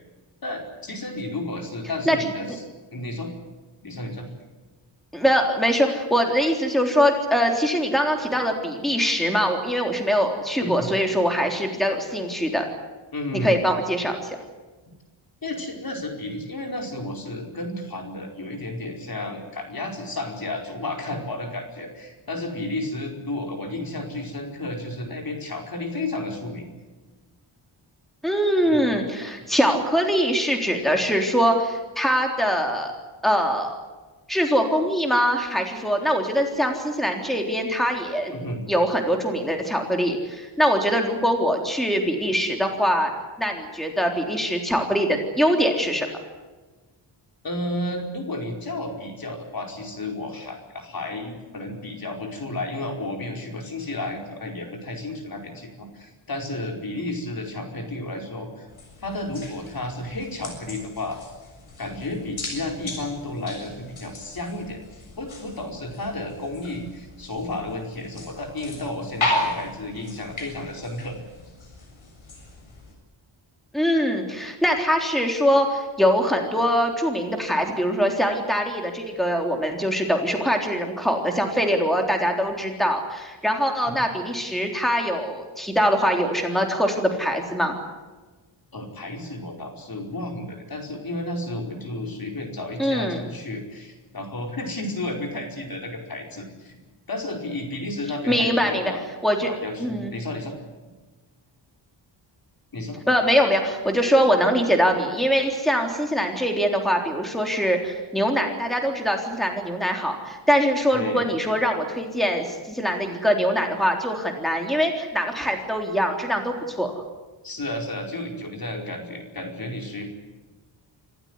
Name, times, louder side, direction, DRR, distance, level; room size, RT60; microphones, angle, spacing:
voice 1, 0.4-2.6 2.9-3.3 3.8-4.3 10.6-10.9 13.1-13.5 15.4-26.6 28.6-28.9 38.3-38.6 47.4-58.7 59.0-61.2 61.8-64.8 65.2-71.2 83.8-83.9 88.7-96.8 97.1-99.1 99.4-100.5 102.7-103.0 110.9-111.3 117.4-120.1, left 2 dB, 45° left, 3 dB, 4.9 m, -32 dB
voice 2, 5.1-12.6 13.4-14.4 28.2-32.9 33.2-33.7 34.3-38.3 38.7-43.1 43.4-46.1 73.7-87.7 92.8-93.2 98.3-98.9 99.2-99.5 99.8-100.2 103.1-116.9, equal, ahead, 2 dB, 3.6 m, -23 dB
sound 1, 58.7-73.0, left 1 dB, 80° left, 7.2 m, -35 dB
27.0 x 15.0 x 9.7 m, 1.3 s
wide cardioid pair, 110°, 47 cm